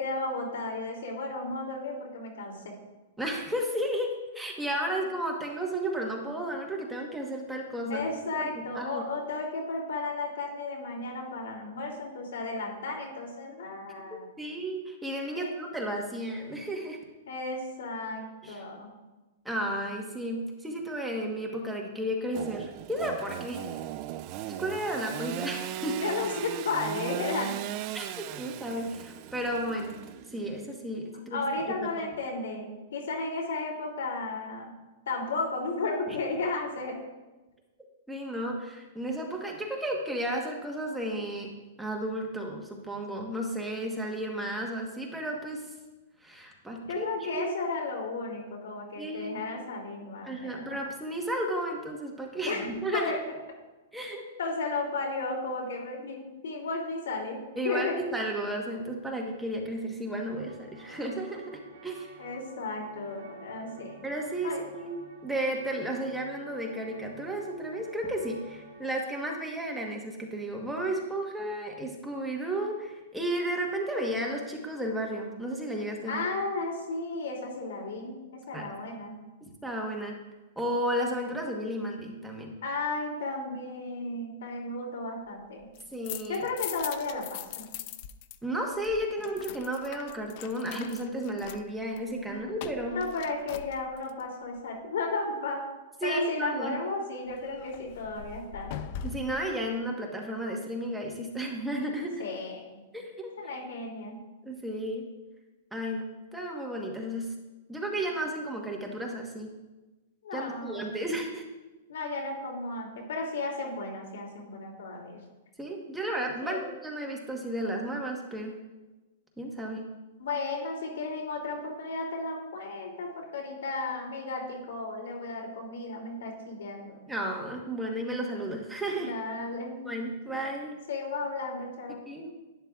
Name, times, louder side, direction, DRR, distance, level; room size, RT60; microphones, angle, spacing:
voice 1, 0.0-2.7 4.8-4.9 7.9-14.3 15.3-15.6 17.3-18.9 26.0-27.5 31.3-34.8 35.1-37.0 46.9-50.7 52.4-53.2 54.4-57.9 62.2-64.0 64.4-64.7 76.1-79.2 82.6-85.7 86.3-87.7 92.3-92.5 92.9-95.6 96.0-98.7 102.2-102.8 103.4-104.2 110.2-110.9 111.9-115.2 116.4-116.7 120.2-127.0 129.0-129.8 130.3-130.4 130.9-132.0, left 3 dB, 85° left, 0 dB, 2.6 m, -34 dB
voice 2, 3.2-8.0 8.3-9.0 14.1-17.0 18.4-18.6 19.4-23.8 24.5-26.0 27.9-30.0 30.3-31.4 31.7-32.1 38.1-41.5 41.8-45.7 46.2-47.4 48.9-49.4 50.2-53.2 53.9-54.3 57.6-62.1 64.0-65.0 65.2-76.3 78.5-78.7 79.4-80.2 80.6-82.5 85.9-86.5 88.4-93.0 96.0-96.8 99.0-102.3 102.9-103.3 104.4-105.0 105.7-107.3 107.7-109.5 110.3-111.5 115.6-118.5 119.4-119.8 127.1-129.1 129.8-130.7 132.1-132.3, right 1 dB, 5° right, 0 dB, 1.1 m, -33 dB
Engine / Sawing, 22.3-30.6, right 13 dB, 40° right, 0.3 m, -38 dB
sound 1, 60.2-68.9, right 3 dB, 75° right, 1.8 m, -49 dB
sound 2, 85.6-88.4 88.6-94.2 97.3-99.5, left 10 dB, 45° left, 0.4 m, -42 dB
11.0 x 9.9 x 2.3 m, 1.1 s
hypercardioid pair, 155°, 0 cm